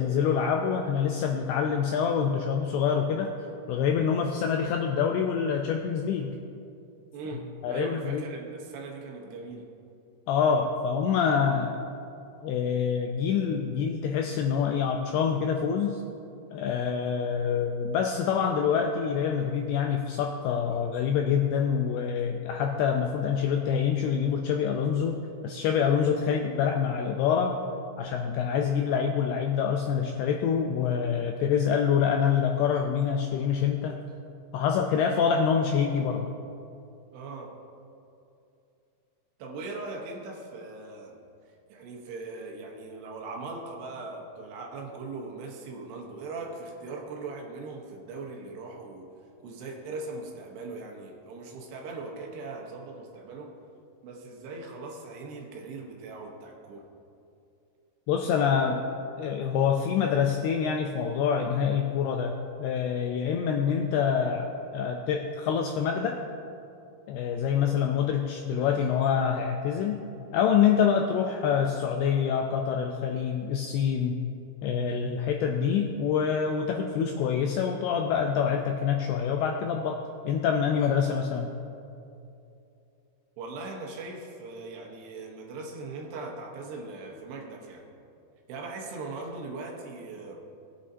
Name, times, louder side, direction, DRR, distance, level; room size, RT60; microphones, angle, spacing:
voice 1, 0.0-3.3 3.7-6.3 7.6-8.2 10.3-11.8 12.4-16.0 16.5-25.2 25.4-27.6 28.0-34.0 34.5-36.3 58.1-58.9 59.2-66.2 67.1-70.0 70.3-74.2 74.6-81.5, left 7 dB, 90° left, 3 dB, 2.3 m, -26 dB
voice 2, 7.1-9.7 26.2-26.3 37.1-37.6 39.4-41.2 41.7-49.1 49.4-53.5 54.0-56.9 83.4-87.9 88.5-90.4, right 3 dB, 75° right, 1 dB, 3.1 m, -40 dB
19.0 x 8.5 x 2.7 m, 2.6 s
omnidirectional pair, 5.1 m